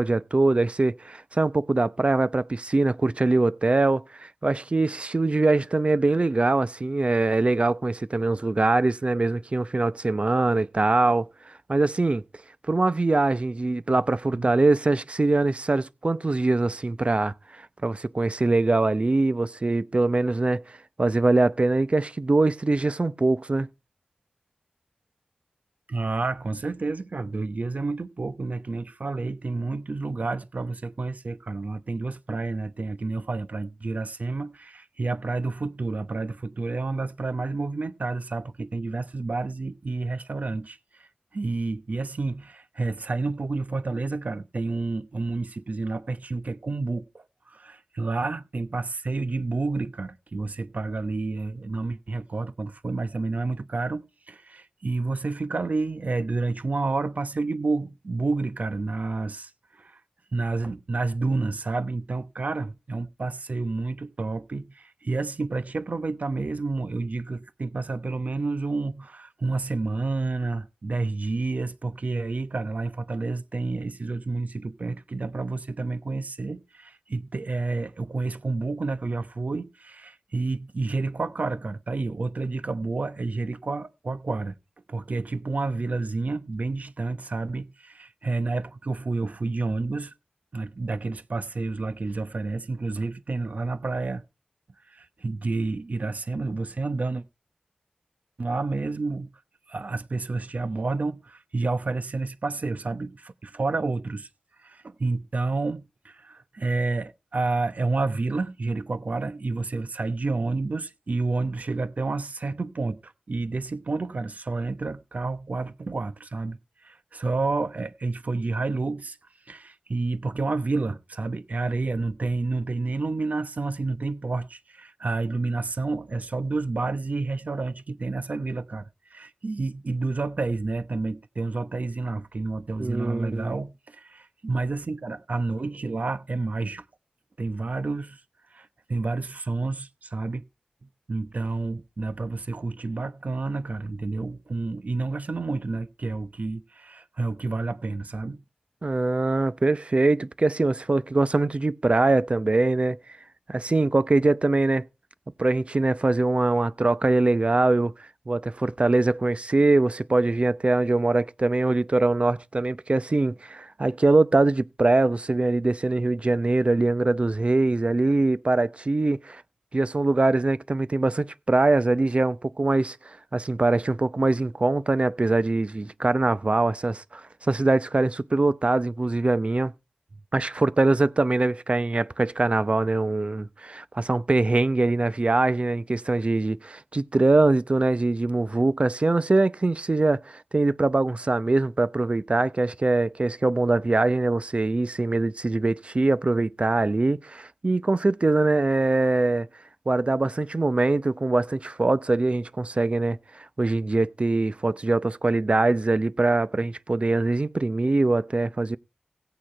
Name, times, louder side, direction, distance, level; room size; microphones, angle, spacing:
voice 1, 0.0-12.2 12.7-23.7 132.8-133.5 148.8-153.0 153.5-154.9 155.4-169.4 169.7-179.7 180.3-199.5 199.9-208.8, right 2 dB, 50° right, 0.7 m, -23 dB
voice 2, 25.9-41.1 41.3-60.0 60.3-84.5 84.9-90.1 90.5-94.2 94.9-97.2 98.4-99.3 99.7-104.3 104.6-119.2 119.5-136.8 137.4-138.2 138.5-140.4 140.8-148.4, right 3 dB, 75° right, 1.0 m, -30 dB
16.5 x 8.7 x 4.5 m
wide cardioid pair, 50°, 3 cm